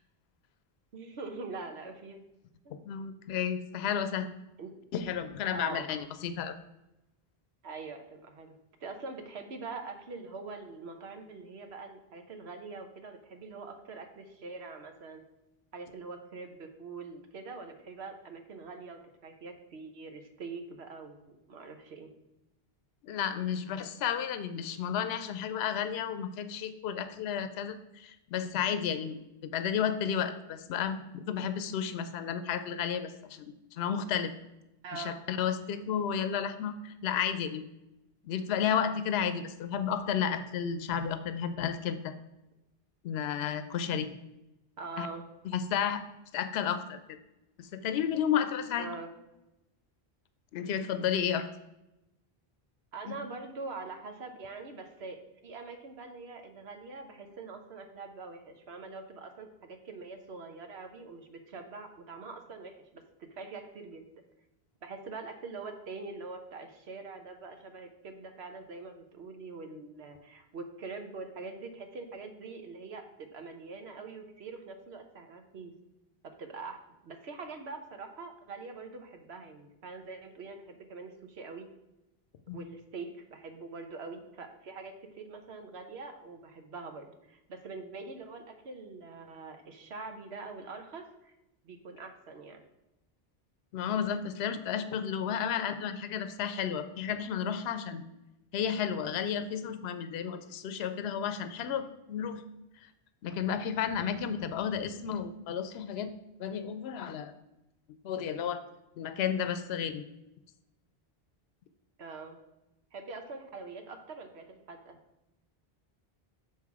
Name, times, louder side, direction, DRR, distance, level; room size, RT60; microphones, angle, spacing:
voice 1, 0.9-2.2 2.6-2.8 4.6-4.7 5.5-5.9 7.6-8.5 8.8-15.2 15.7-22.1 34.8-35.1 44.8-45.2 48.8-49.1 52.9-55.2 55.4-63.0 63.3-64.1 64.8-75.7 76.4-81.7 82.5-91.4 91.6-92.6 112.0-112.4 112.9-115.0, right 4 dB, 90° right, 5 dB, 1.2 m, -44 dB
voice 2, 2.9-4.3 4.9-6.6 23.0-29.2 29.5-34.3 34.9-37.6 38.2-42.1 43.0-44.2 45.0-45.1 45.4-46.0 46.3-47.0 47.6-48.9 50.5-51.5 53.1-53.2 82.5-82.6 93.7-98.0 98.5-102.4 102.8-102.9 103.2-106.1 106.4-107.3 108.0-108.6 109.0-110.0, left 8 dB, 80° left, 10 dB, 0.8 m, -32 dB
6.5 x 5.7 x 4.7 m, 0.94 s
omnidirectional pair, 1.0 m